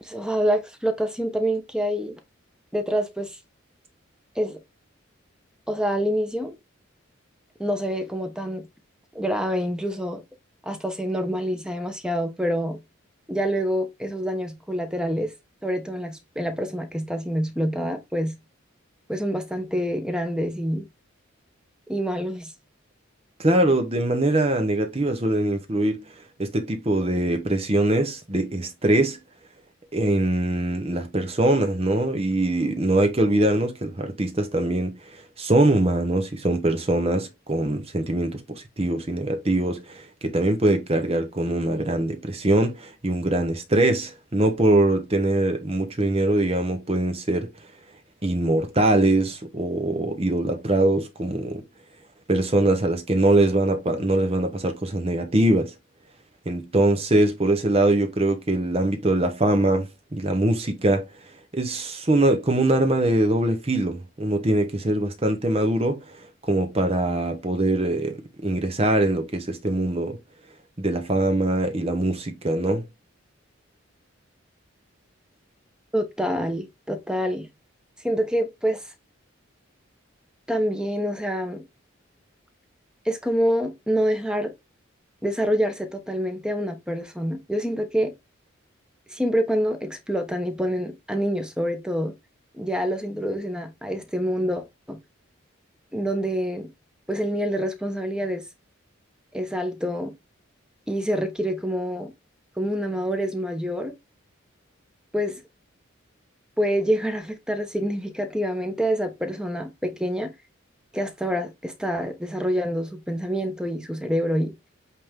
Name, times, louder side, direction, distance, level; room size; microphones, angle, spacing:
voice 1, 0.0-2.2 2.7-3.4 4.3-4.6 5.7-6.5 7.6-8.7 9.1-10.2 10.7-12.8 13.3-15.3 15.6-18.4 19.1-20.8 21.9-22.5 75.9-77.5 78.0-78.9 80.5-81.6 83.0-84.5 85.2-88.1 89.1-92.1 92.5-95.0 95.9-96.7 97.1-98.4 99.3-100.1 100.9-102.1 102.6-103.9 105.1-105.4 106.6-110.3 110.9-114.5, equal, 5° right, 1.0 m, -26 dB
voice 2, 23.4-26.0 26.4-29.2 29.9-47.5 48.2-51.6 52.3-55.7 56.5-61.1 61.5-70.2 70.8-72.8, right 1 dB, 30° right, 0.9 m, -22 dB
8.4 x 3.6 x 3.6 m
head